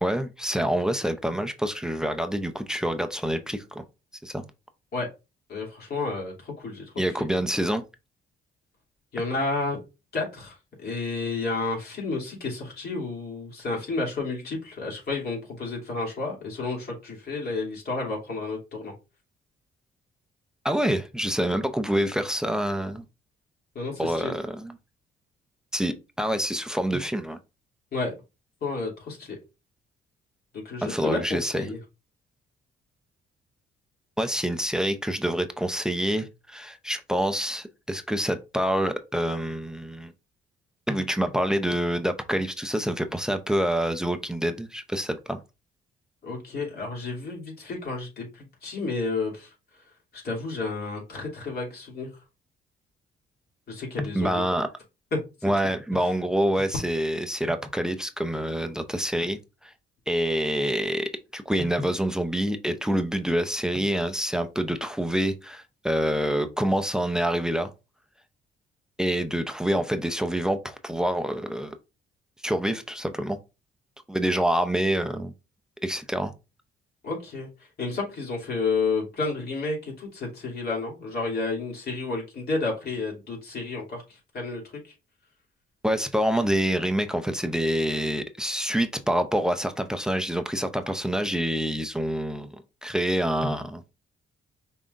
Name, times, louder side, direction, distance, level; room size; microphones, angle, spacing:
voice 1, 0.0-3.8 4.2-4.4 7.0-7.8 20.6-23.0 24.0-24.7 25.7-27.4 30.8-31.7 34.2-40.1 40.9-45.4 54.0-54.7 55.4-59.7 60.1-67.7 69.0-71.7 72.4-73.4 74.1-75.3 75.8-76.3 85.8-93.8, equal, 5° right, 0.7 m, -27 dB
voice 2, 5.5-6.9 9.1-9.8 10.1-18.9 23.7-24.3 27.9-28.1 28.6-29.4 30.5-31.8 46.2-49.5 50.1-52.1 53.7-54.4 55.1-55.2 77.0-77.5 77.8-84.0 84.3-84.6, left 3 dB, 55° left, 2.8 m, -31 dB
5.6 x 3.7 x 2.6 m
cardioid pair, 90°, 20 cm